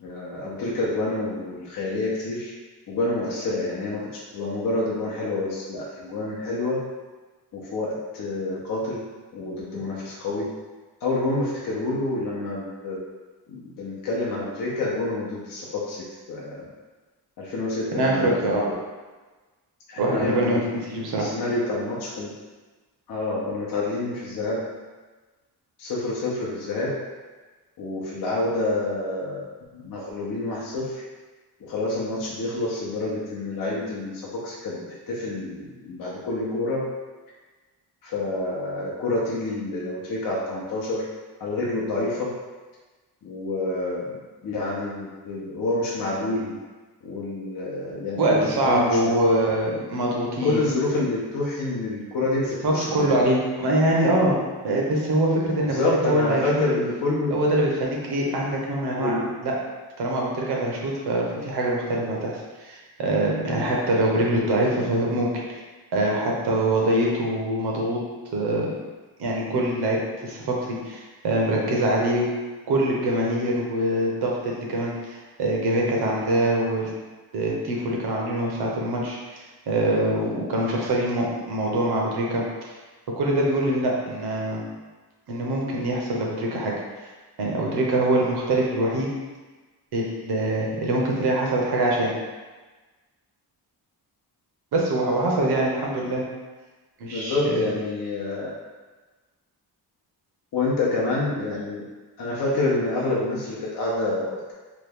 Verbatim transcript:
آآ أدّوا لي كانت جوان خيالية كتير، وجوان مؤثّرة، يعني هي ما كانتش بتبقى مجرّد أجوان حلوة بس، لأ أجوان حلوة وفي وقت قاتل وضد منافس قوي. أول جون بافتكره له لمّا ب بنتكلم عن أبو تريكة جونه ضد الصفاقسي في ألفين وستة كان لمّا حلو آه. حلو وأنا الجون ده ما جدًا، يتنسيش بصراحة. السيناريو بتاع الماتش كن آه، كنا متعادلين في الذهاب صفر صفر في الذهاب، وفي العودة مغلوبين واحد صفر وخلاص الماتش بيخلص، لدرجة إن لعيبة الصفاقسي كانت بتحتفل بعد كل كورة، فكورة تيجي ل لأبو تريكة على التمنتاشر على رجله الضعيفة، ويعني ب ب هو مش معدول وال يعني وقت الكورة صعب مش كل ومضغوطين. الظروف اللي توحي إن الكورة دي مش الضغط هتخش كله فيها. عليك، ما يعني آه، بس هو فكرة إن أبو بالضبط، تريكة هو اللي أنا هيشوط، فاكر إن كله هو ده اللي بتخلّيك إيه، عندك نوع من أنواع كل لأ، طالما أبو تريكة اللي هيشوط ف ففي حاجة مختلفة هتحصل. آآ، يعني حتى لو رجله الضعيفة فممكن، آآ، حتى وضعيته مضغوط، آآ، يعني كل لعيبة الصفاقسي آآ، مركّزة عليه، وكل الجماهير والضغط اللي كمان آآ، الجماهير كانت عاملاه، والتيفو اللي كانوا عاملينه ساعة الماتش، آآ، وكانوا مشخصنين المو الموضوع مع أبو تريكة. فكل ده بيقول إن لأ، إن إن ممكن يحصل لأبو تريكة حاجة. يعني أبو تريكة هو المختلف الوحيد ال- اللي ممكن تلاقي حصلت حاجة عشانه. بس وح- وحصلت يعني الحمد لله. مش بالضبط يعني. وأنت كمان يعني أنا فاكر إن أغلب الناس اللي كانت قاعدة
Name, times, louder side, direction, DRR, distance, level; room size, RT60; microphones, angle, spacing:
voice 1, 0.0-2.5 2.9-6.8 7.5-9.1 9.3-10.5 11.0-13.1 13.5-16.7 17.4-18.8 19.9-20.6 21.2-22.3 23.1-24.7 25.8-27.0 27.8-29.4 29.7-31.0 31.6-36.9 38.0-41.0 41.4-42.3 43.2-46.5 47.0-49.4 50.4-53.1 55.7-57.4 59.0-59.3 97.1-98.5 100.5-101.9 102.2-104.5, left 2 dB, 55° left, -5 dB, 0.7 m, -28 dB
voice 2, 17.9-18.7 20.0-21.3 48.2-50.6 52.6-54.4 54.6-56.6 57.3-59.1 59.4-59.5 60.0-65.6 65.9-68.0 68.3-68.7 69.2-72.3 72.7-76.9 77.3-82.4 83.2-84.6 85.3-86.7 87.4-89.1 89.9-92.1 94.7-96.2 97.0-97.7, right 1 dB, 75° right, -2 dB, 0.8 m, -24 dB
3.0 x 2.3 x 3.4 m, 1.3 s
wide cardioid pair, 145°, 40 cm